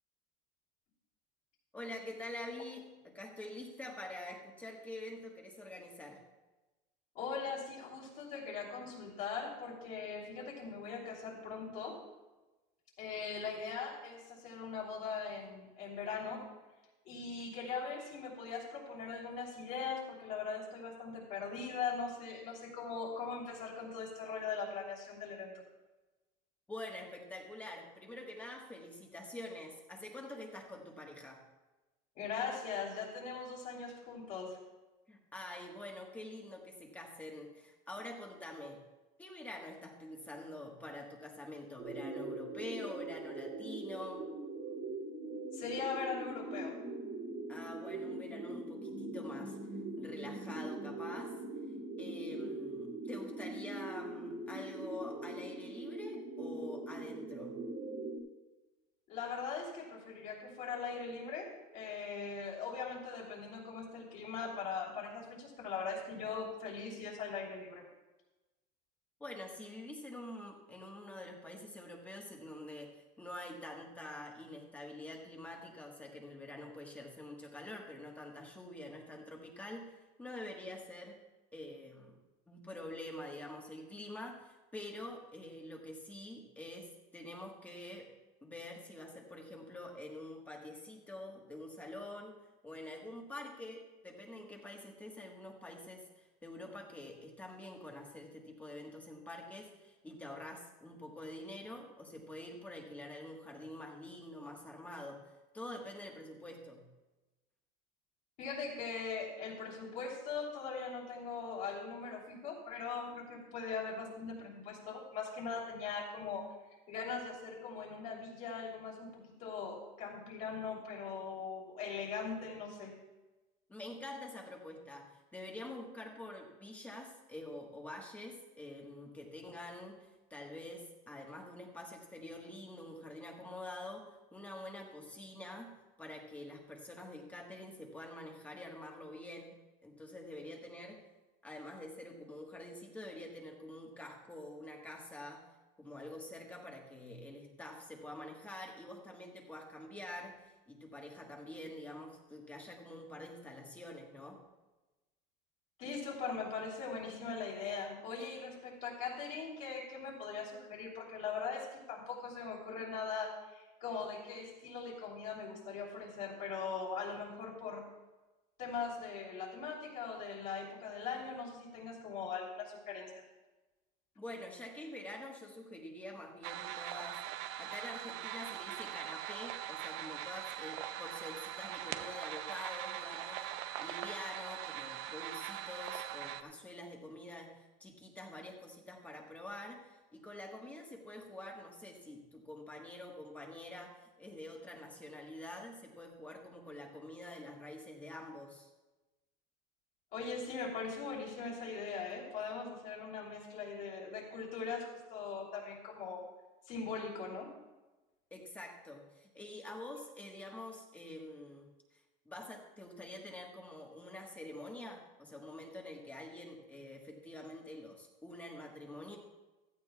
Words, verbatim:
Hola, ¿qué tal, Avi? Acá estoy lista para escuchar qué evento querés organizar. Hola, sí, justo te quería consultar porque fíjate que me voy a casar pronto. Eh, la idea es hacer una boda en, en verano y quería ver si me podías proponer algunas ideas porque la verdad estoy bastante perdida, no sé, no sé cómo, cómo empezar con todo este rollo de la planeación del evento. Bueno, espectacular. Primero que nada, felicitaciones. ¿Hace cuánto que estás con tu pareja? Gracias, ya tenemos dos años juntos. Ay, bueno, qué lindo que se casen. Ahora contame, ¿qué verano estás pensando para tu casamiento? ¿Verano europeo, verano latino? Sería verano europeo. Ah, bueno, un verano un poquitito más relajado, capaz. Em, ¿te gustaría mm, algo al aire libre o adentro? La verdad es que preferiría que fuera al aire libre, eh, obviamente dependiendo de cómo esté el clima para, para esas fechas, pero la verdad es que yo feliz y es al aire libre. Bueno, si vivís en un, en uno de los países europeos en donde no hay tanta inestabilidad climática, o sea que en el verano puede llegarse mucho calor, pero no tanta lluvia, no es tan tropical, no debería ser eh, un problema, digamos, el clima, pero eh, lo que sí es, tenemos que ver si va a ser, por ejemplo, en un patiecito de un salón o en algún parque, depende en qué país estés, en algunos países de Europa que están bien con hacer este tipo de eventos en parques y te ahorras un poco de dinero o se puede ir por alquilar algún jardín más lindo, más armado. Todo depende del presupuesto. Fíjate que el presupuesto todavía no tengo algún número fijo, pero creo que puede haber bastante presupuesto. Más que nada tenía como ganas de hacer como en una villa, algo más un poquito campirano, pero elegante, no sé. Me encanta esa propuesta. Deberíamos buscar por villas eh, o, o valles eh, que tengan tal vez, además de un espacio exterior lindo, un jardín acomodado, una buena cocina para que las personas del catering se puedan manejar y armarlo bien. Entonces debería tener, además de ser como un jardincito, debería tener como un casco o una casa, como algo cerca para que el staff se pueda manejar y vos también te puedas cambiar y tu pareja también, digamos, que haya como un par de instalaciones, ¿no? Sí, súper, me parece buenísima la idea. Oye, y respecto a catering, ¿qué, qué me podrías sugerir? Porque la verdad es que tampoco se me ocurre nada como de qué estilo de comida me gustaría ofrecer, pero a lo mejor por temas de la temática o de la época del año, no sé si tengas como alguna sugerencia. Bueno, ya que es verano, yo sugeriría más bien todas, acá en Argentina se le dice canapé, o sea, como todas eh, porcioncitas de comida de abocado, digamos, liviano, como bolsitos o cazuelas de comida chiquitas, varias cositas para probar. Y con la comida se puede jugar, no sé si tu compañero o compañera es de otra nacionalidad, se puede jugar como con la comida de las raíces de ambos. Oye, sí, me parece buenísima esa idea, ¿eh? Podemos hacer una mezcla ahí de, de culturas justo también como simbólico, ¿no? Exacto. Y a vos, eh, digamos, em, vas a, ¿te gustaría tener como una ceremonia? O sea, un momento en el que alguien eh, efectivamente los una en matrimonio.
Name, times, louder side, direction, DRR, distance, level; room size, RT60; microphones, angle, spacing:
voice 1, 1.7-6.2 26.7-31.5 35.1-38.8 39.2-44.3 47.5-49.6 50.0-51.3 51.7-57.6 69.2-81.2 81.5-82.2 82.5-88.1 88.4-92.4 92.6-106.9 123.7-135.7 136.0-141.1 141.4-145.5 145.8-154.4 174.1-177.2 177.6-183.5 183.8-198.7 208.3-219.2, left 1 dB, 10° left, 1 dB, 1.4 m, -47 dB
voice 2, 7.1-12.0 13.0-16.4 17.0-25.6 32.1-34.6 45.5-46.8 59.1-67.8 108.4-116.4 116.9-122.9 155.8-167.8 168.6-173.2 200.1-206.2 206.7-207.5, left 5 dB, 50° left, -2 dB, 3.2 m, -40 dB
sound 1, 41.8-58.2, right 2 dB, 60° right, 2.8 m, -42 dB
sound 2, 176.4-186.4, right 12 dB, 90° right, 0.7 m, -42 dB
16.0 x 14.0 x 2.3 m, 1.1 s
cardioid pair, 180°, 18 cm